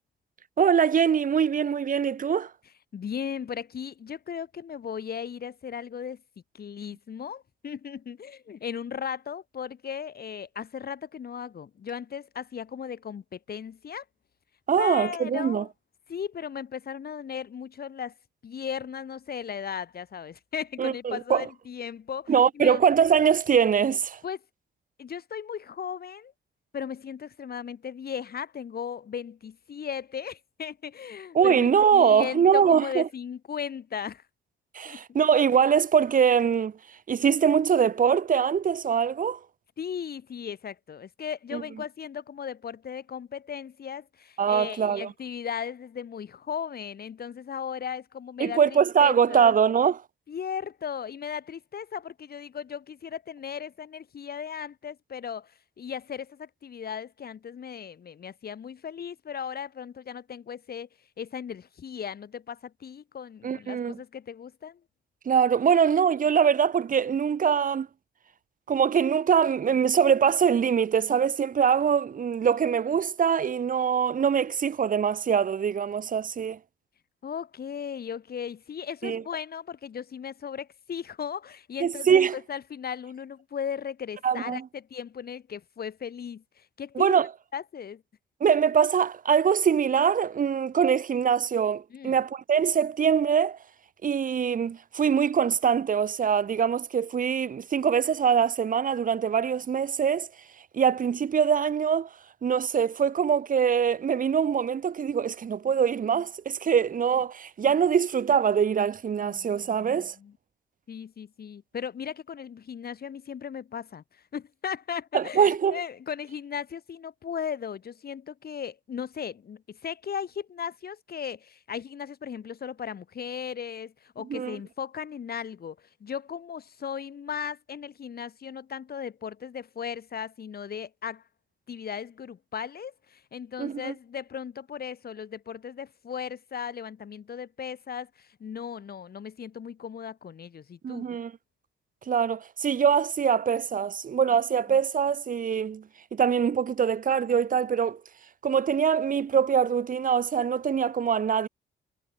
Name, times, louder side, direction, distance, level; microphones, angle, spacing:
voice 1, 0.6-2.5 14.7-15.7 20.8-21.5 22.3-24.2 31.3-33.1 34.7-39.4 41.5-41.6 44.4-45.1 48.4-50.0 63.4-64.0 65.2-67.9 68.7-76.6 79.0-79.2 81.8-82.4 84.2-84.7 86.9-87.3 88.4-93.6 94.0-100.3 100.7-102.1 102.4-110.1 115.1-115.8 124.3-124.6 133.6-133.9 140.8-141.3 142.1-148.0 148.4-151.5, right 7 dB, 45° right, 1.2 m, -23 dB
voice 2, 2.9-6.2 6.5-14.1 14.8-15.7 16.1-18.1 18.4-22.8 24.2-24.4 25.0-26.3 26.7-34.2 34.9-35.0 39.8-49.5 50.3-60.9 61.2-64.8 77.2-82.2 82.5-87.2 87.5-88.0 91.9-92.2 109.2-110.3 110.9-131.2 131.7-141.1 144.3-144.4, left 7 dB, 50° left, 3.7 m, -37 dB
cardioid pair, 90°, 20 cm